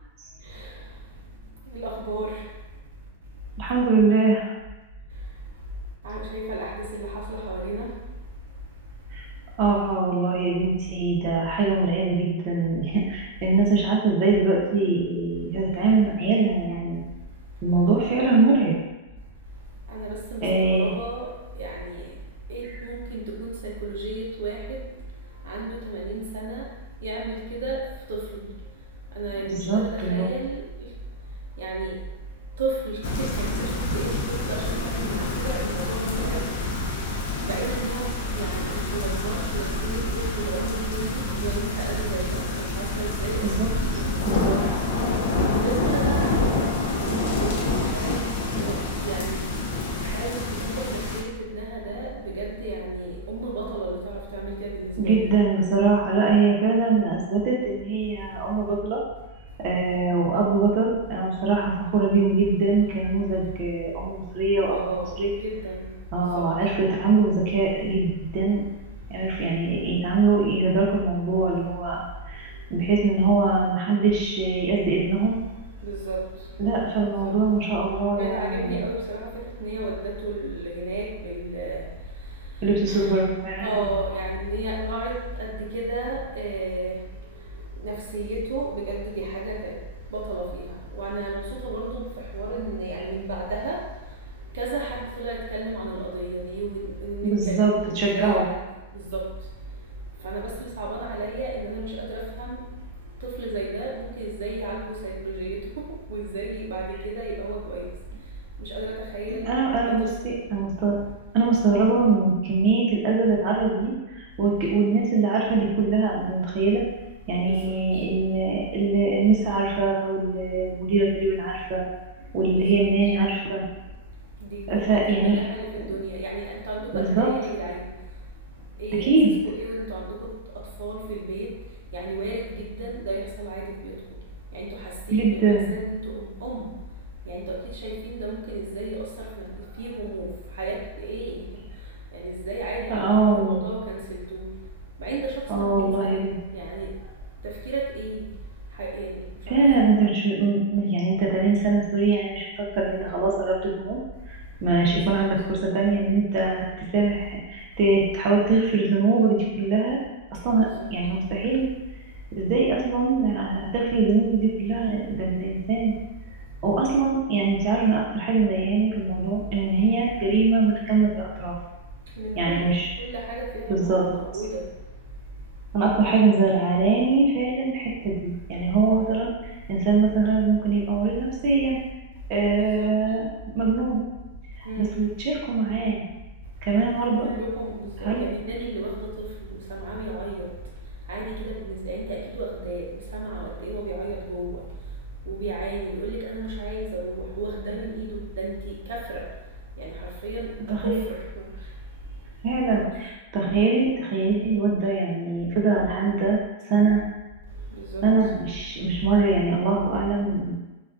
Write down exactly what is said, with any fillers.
الأخبار؟ الحمد لله. عاملة شايفة الأحداث اللي حاصلة حوالينا؟ اه والله يا بنتي ده حاجة مرعبة جدا. الناس مش عارفة ازاي دلوقتي هتتعامل مع عيالها يعني. الموضوع فعلا مرعب. أنا بس آه مستغربة يعني إيه ممكن تكون سيكولوجية واحد عنده ثمانين سنة يعمل كده في طفل. أنا مش قادرة بالظبط والله. أتخيل يعني طفل كيف هيكتشف إيه يقدر يتعامل مع كده. الموضوع مرعب لأنه يعني أنتوا لو ما تنزلوا طفل دلوقتي هي لسه قادرة زي ما أنت عارفة إزاي. بالظبط. بالنسبة يعني حاجة تظبط نفسية ابنها ده بجد يعني أم بطلة اللي تعرف تعمل كده بالنسبة لي. جدا بصراحة، لا هي فعلا أثبتت إن هي أم بطلة آه وأب بطل. أنا بصراحة فخورة بيهم جدا كنموذج. آه، أم مصرية وأب اه مصري. جدا. اه صح. عرفوا يتعاملوا بذكاء جدا. عرفوا يعني يتعاملوا يدركوا الموضوع اللي هو بحيث ان هو محدش يأذي ابنهم. بالظبط. لا فالموضوع ما شاء الله كانت عاجبني يعني. قوي بصراحة فكرة إن هي ودته ال- هناك بال لبس سوبرمان. اه يعني إن هي راعت قد كده آه، نفسيته بجد. دي حاجة كانت بطلة فيها. وأنا مبسوطة برضه في حوار إن يعني من بعدها كذا حد طلع يتكلم عن القضية دي وإن وإن كان بالظبط تشجعوا. فعلا بالظبط. فأنا بس اللي صعبان عليا إن أنا مش قادرة أفهم طفل زي ده ممكن إزاي يعالجوا سيكولوجيته وإزاي بعد كده يبقى هو كويس. مش قادرة أتخيل انا انا طفل. بصي انا مستغربة انا مستغربة من كمية الأذى اللي اتعرض ليه. والك- والناس اللي عارفة دي كلها انت متخيلة يعني. بالظبط. ال- ال- المس عارفة والمديرة البيون عارفة واللي هي بالظبط. منين عارفة. دي دي أقل فيعني حاجة في الدنيا. يعني أنتوا عندكم أغنياء بالظبط. يا جدعان. إيه أكيد. تفتكروا إيه وأنتوا عندكم أطفال في البيت؟ يعني وارد جدا ده يحصل عادي في بيوتكم. يعني أنتوا حاسين جدا. بالمأساة. أنتوا أم يعني أنتوا أكيد شايفين ده ممكن إزاي يأثر في- فيهم وفي حياة إيه. يعني إزاي عادي عندكم اه الموضوع وكنسلتوه مع إن ده شخص اه والله. إنسان. يعني تفكيرك إيه؟ حقيقي مش عارفة. فعلا انت مش م- يعني انت ثمانين سنة سوري يعني مش مفكر ان انت خلاص قربت تموت. مش يكون بالظبط. عندك فرصة تانية ان انت تسامح، ت- تحاول تغفر ذنوبك دي كلها اصلا بالظبط. يعني مستحيل. ازاي اصلا هتغفر الذنوب دي كلها ده من الانسان. واصلا يعني انت عارفة ان اكتر حاجة مضايقاني في الموضوع ان هي جريمة متكاملة الاطراف. من يعني كل مش كل حاجة فيها بالظبط. متعودة. انا اكتر حاجه مزعلاني فعلا الحته دي. يعني هو مثلا انسان مثلا ممكن يبقى مريض نفسيا، بالظبط. آه مجنون، بس مم. بتشاركوا معاه كمان مرضى. كلكم بالظبط. هل يعني النادي اللي واخده طفل وسامعاه يعيط عادي كده بالنسبه لي. انت اكيد واخداه سامعه قد ايه هو بيعيط جوه وبيعاني ويقول لك انا مش عايز اروح واخداه من ايده. ده انت كافره يعني حرفيا ده تخيل كفر. فعلا. تخيلي تخيلي الواد ده يعني فضل على الحال ده سنه. بالظبط. سنه مش مش مره يعني الله اعلم.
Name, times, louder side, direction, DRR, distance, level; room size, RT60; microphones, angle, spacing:
voice 1, 1.7-2.4 6.0-7.9 19.9-21.3 21.6-22.1 22.5-24.8 25.4-26.7 27.0-27.8 28.1-28.5 29.2-30.9 31.6-31.9 32.6-36.4 37.4-44.3 45.5-48.2 48.5-49.4 50.0-55.3 64.7-65.9 66.1-66.5 75.8-76.2 77.0-77.3 78.2-79.3 79.6-81.9 82.9-83.2 83.6-87.0 87.8-89.7 90.1-92.0 92.3-93.8 94.6-98.6 98.9-99.2 100.2-102.6 103.2-105.6 105.9-107.9 108.6-109.5 109.8-110.1 117.4-117.6 122.4-122.8 124.4-127.9 128.8-129.1 129.4-130.1 130.8-131.5 131.9-133.9 134.5-136.7 137.3-139.0 139.4-139.5 139.8-140.3 140.6-141.4 142.1-144.5 145.0-145.3 145.6-146.2 146.5-146.9 147.4-148.2 148.8-149.2 149.5-149.6 154.8-155.2 160.8-160.9 172.2-172.7 173.0-174.6 182.5-182.7 184.7-185.0 187.2-190.5 191.1-194.6 195.3-199.2 199.8-199.9 200.2-201.4 202.6-202.8 207.8-208.0, right 2 dB, 85° right, -2 dB, 0.6 m, -32 dB
voice 2, 3.6-4.5 9.1-9.2 9.6-17.0 17.6-18.8 20.4-20.9 29.5-30.3 43.4-43.7 44.2-44.6 55.0-59.0 59.6-65.3 66.1-68.7 69.1-75.4 76.6-78.8 82.6-83.7 97.2-98.4 109.3-110.9 111.3-116.8 117.3-121.9 122.3-123.6 124.7-125.4 125.8-125.9 126.9-127.3 129.1-129.3 135.1-135.7 142.9-143.6 145.5-146.4 149.5-154.0 154.3-160.0 160.3-161.7 162.4-165.9 166.6-171.5 172.3-172.9 173.7-174.0 175.7-181.8 182.3-183.3 183.5-184.0 184.6-186.0 186.6-187.3 188.0-188.3 200.7-201.0 202.4-206.4 206.7-207.0 208.0-210.5, right 4 dB, 45° right, -3 dB, 0.6 m, -22 dB
sound 1, 33.0-51.2, left 2 dB, 70° left, 0.4 m, -27 dB
2.3 x 2.1 x 2.5 m, 1.1 s
supercardioid pair, 140°, 0 cm